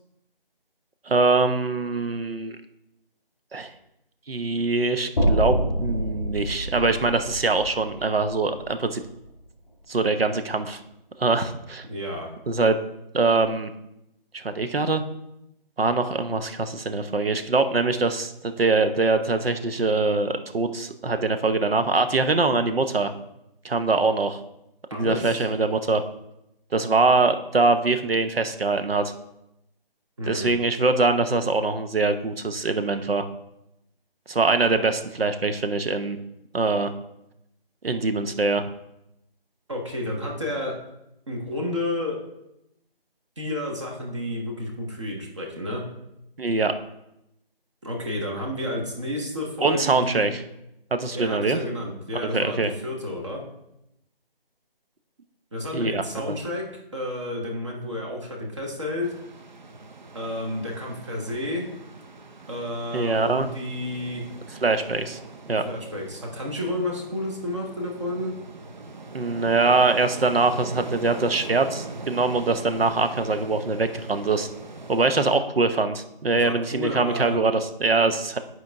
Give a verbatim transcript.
Ähm, ich glaube nicht. Aber ich meine, das ist ja auch schon einfach so im Prinzip so der ganze Kampf. Äh, Ja. das ist halt, ähm, ich überlege gerade, war noch irgendwas Krasses in der Folge. Ich glaube nämlich, dass der, der tatsächliche Tod halt in der Folge danach war. Ah, die Erinnerung an die Mutter kam da auch noch. An dieser Flashback mit der Mutter. Das war da, während er ihn festgehalten hat. Deswegen, ich würde sagen, dass das auch noch ein sehr gutes Element war. Das war einer der besten Flashbacks, finde ich, in, äh, in Demon Slayer. Okay, dann hat er im Grunde vier Sachen, die wirklich gut für ihn sprechen, ne? Ja. Okay, dann haben wir als nächste Folge. Und Soundtrack. Hattest du den erwähnt? Ja, genannt. Ja, okay, das war okay. Die vierte, oder? Das hatten wir ja. Den Soundtrack, äh, der Moment, wo er aufsteigt, den festhält. Ähm, der Kampf per se. Äh, ja. Die Flashbacks. Ja. Flashbacks. Hat Tanjiro irgendwas Cooles gemacht in der Folge? Naja, erst danach ist, hat der hat das Schwert genommen und das dann nach Akaza geworfen, der weggerannt ist. Wobei ich das auch cool fand. Ja, ja, mit Team Kamikaze war das, ja, es ist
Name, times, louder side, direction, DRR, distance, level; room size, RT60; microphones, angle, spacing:
voice 1, 1.1-2.6 3.5-3.7 4.3-9.0 9.9-10.8 11.2-11.9 12.5-12.8 13.1-13.7 14.3-15.0 15.8-23.1 23.6-24.4 24.9-26.0 26.7-29.1 30.3-33.3 34.3-36.2 36.5-36.9 37.8-38.6 46.4-46.7 49.6-50.4 50.9-51.6 52.1-52.7 55.7-56.3 62.9-63.5 64.6-65.2 65.5-65.6 69.1-74.5 74.9-78.4, right 3 dB, 75° right, 9 dB, 0.9 m, -23 dB
sound 1, 5.2-9.3, right 1 dB, 5° left, 0.6 m, -27 dB
voice 2, 11.8-12.3 24.9-25.4 30.2-30.5 39.7-40.7 41.3-42.2 43.4-45.8 47.8-50.3 51.1-53.4 55.5-56.7 56.9-59.1 60.1-61.6 62.5-64.2 65.6-68.3 76.3-77.4, left 1 dB, 30° right, 0 dB, 1.1 m, -31 dB
sound 2, 59.0-75.4, right 3 dB, 50° right, 0.7 m, -41 dB
10.5 x 4.6 x 3.5 m, 0.85 s
figure-of-eight pair, 160°, 29 cm